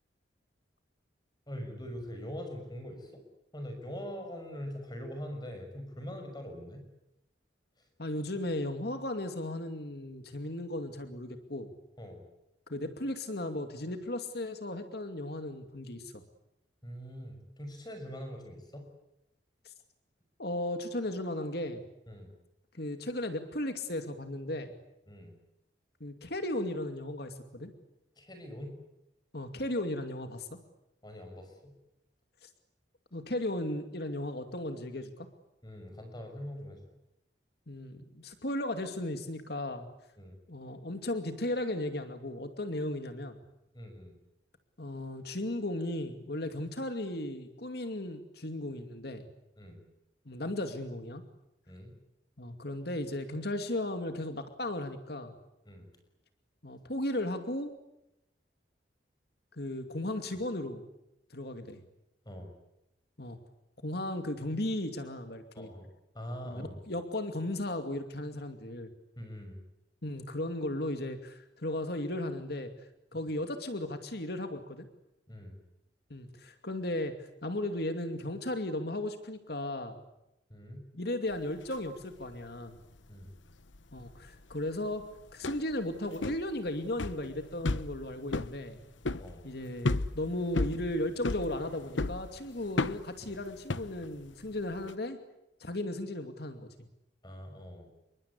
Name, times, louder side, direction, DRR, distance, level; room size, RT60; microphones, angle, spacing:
voice 1, 1.5-3.2 3.5-6.9 12.0-12.2 16.8-18.9 22.1-22.3 25.1-25.3 28.2-28.7 31.0-31.7 35.6-36.8 40.2-40.4 43.7-44.1 49.6-49.8 51.7-51.9 55.7-55.9 62.3-62.5 65.5-65.9 66.1-66.8 69.2-69.6 75.3-75.6 80.5-80.9 83.1-83.3 89.2-89.4 97.2-97.9, equal, 20° left, 5 dB, 5.9 m, -43 dB
voice 2, 8.0-11.7 12.7-16.2 19.6-19.7 20.4-21.8 22.7-24.7 26.0-27.7 29.3-30.6 32.4-32.5 33.1-35.3 37.7-39.9 40.5-43.4 44.8-49.3 50.3-51.2 52.4-55.3 56.6-57.7 59.5-60.9 61.3-61.8 63.2-63.4 63.8-65.7 66.4-68.9 70.0-72.7 73.1-74.9 76.1-80.0 80.9-82.8 83.9-88.8 89.4-95.2 95.6-96.7, left 1 dB, 55° left, 7 dB, 2.5 m, -36 dB
sound 1, 81.3-81.8 82.0-82.5 82.9-94.9, left 2 dB, 80° left, 1.0 m, -34 dB
28.0 x 23.5 x 8.4 m, 0.88 s
head